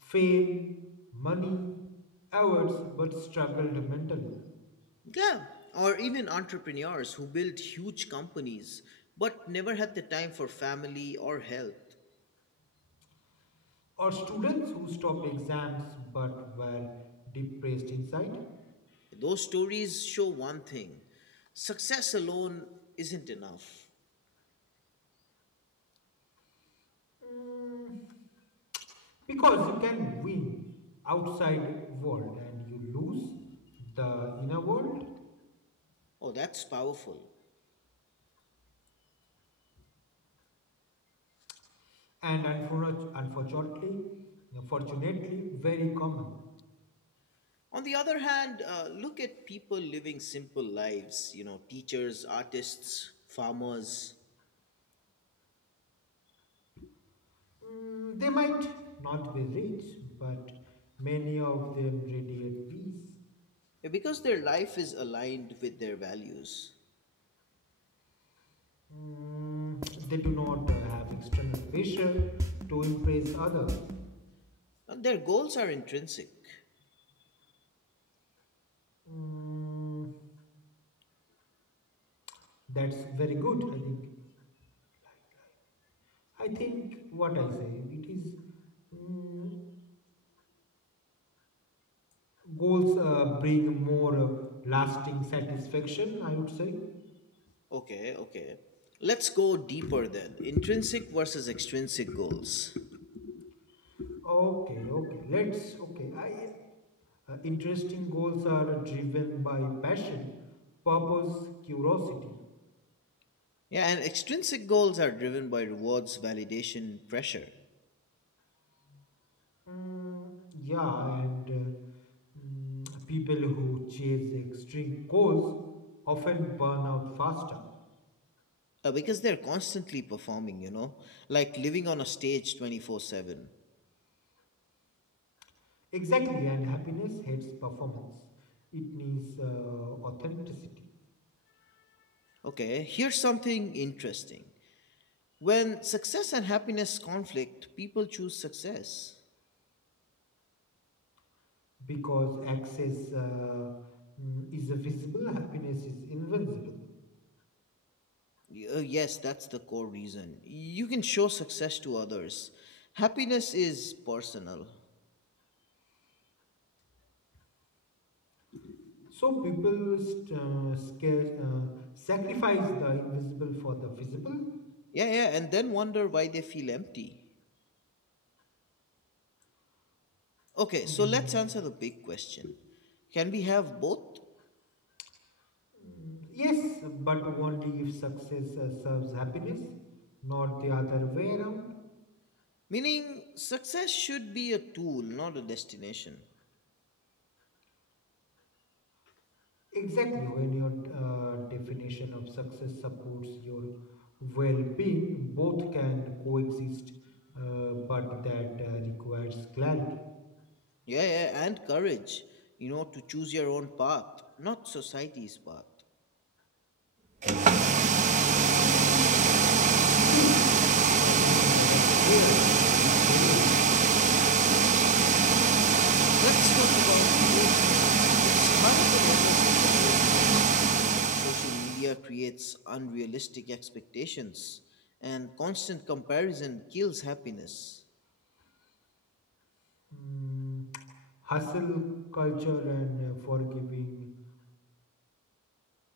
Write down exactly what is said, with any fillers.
fame, money, awards, but struggled mentally. Yeah, or even entrepreneurs who built huge companies but never had the time for family or health. Or students who stopped exams but were depressed inside. Those stories show one thing: success alone isn't enough. Mm, because you can win outside world and you lose the inner world. Oh, that's powerful. And unfor- unfortunately, fortunately, very common. On the other hand, uh, look at people living simple lives, you know, teachers, artists, farmers. Mm, they might not be rich, but many of them radiate peace. Yeah, because their life is aligned with their values. Mm, they do not uh, have external pressure to impress others. And their goals are intrinsic. Mm, that's very good, I think. I think what I say, it is mm, goals uh, bring more uh, lasting satisfaction, I would say. Okay, okay. Let's go deeper then. Intrinsic versus extrinsic goals. Okay, okay, let's, okay. I, uh, interesting goals are driven by passion, purpose, curiosity. Yeah, and extrinsic goals are driven by rewards, validation, pressure. Mm, yeah, and uh, mm, people who chase extreme goals often burn out faster. Uh, because they're constantly performing, you know, like living on a stage twenty-four seven. Exactly, and happiness hates performance. It needs uh, authenticity. Okay, here's something interesting. When success and happiness conflict, people choose success. Because access uh, mm, is visible, happiness is invincible. Y- uh, yes, that's the core reason. You can show success to others. Happiness is personal. So people st- uh, sca- uh, sacrifice the invisible for the visible. Yeah, yeah, and then wonder why they feel empty. Okay, so let's answer the big question. Can we have both? Yes, but only if success uh, serves happiness, not the other way around. Meaning, success should be a tool, not a destination. Exactly, when your uh, definition of success supports your well being, both can coexist, uh, but that uh, requires clarity. Yeah, yeah, and courage, you know, to choose your own path, not society's path. It is, and that's where it begins. Let's talk about creativity. It's harder than ever to generate music. Social media creates unrealistic expectations, and constant comparison kills happiness. Mm, hustle culture and uh, forgiving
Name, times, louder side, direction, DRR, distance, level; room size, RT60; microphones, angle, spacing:
voice 1, 0.0-0.7 1.1-1.8 2.3-4.4 14.0-16.9 17.3-18.4 27.2-28.0 28.7-28.8 29.3-30.6 31.0-33.3 33.8-35.0 42.2-44.0 44.5-46.3 57.6-60.4 61.0-63.0 68.9-72.3 72.7-73.8 79.1-80.1 82.7-84.0 86.4-88.3 88.9-89.6 92.4-94.4 94.6-96.8 104.2-106.5 107.3-110.3 110.9-111.4 111.7-112.3 119.7-121.8 122.3-125.5 126.1-127.6 135.9-138.0 138.7-140.6 151.9-153.7 154.2-156.8 169.1-174.5 180.8-181.3 185.7-189.7 190.2-191.7 199.7-203.7 204.2-206.8 207.3-209.9 218.5-219.2 220.0-220.4 221.0-223.5 239.9-240.8 241.2-244.1, left 2 dB, 90° left, 8 dB, 3.8 m, -31 dB
voice 2, 5.0-5.5 5.7-11.7 19.1-21.0 21.6-22.7 23.0-23.8 30.2-30.3 36.2-37.3 47.7-54.1 56.8-56.9 63.8-66.7 74.9-76.6 97.7-98.6 99.0-103.5 104.0-104.3 113.7-117.5 128.8-133.5 142.4-144.4 145.4-149.1 158.5-164.8 168.5-169.1 174.9-177.2 180.5-182.6 183.1-184.1 192.7-196.2 210.9-212.2 212.6-214.1 214.4-215.6 225.6-225.8 226.2-234.6 235.0-237.8, left 4 dB, 50° left, 12 dB, 0.9 m, -33 dB
sound 1, 69.8-74.0, equal, 15° right, 2.5 m, -33 dB
sound 2, 217.2-231.9, right 5 dB, 35° right, 0.9 m, -23 dB
26.5 x 26.5 x 8.5 m, 1.1 s
head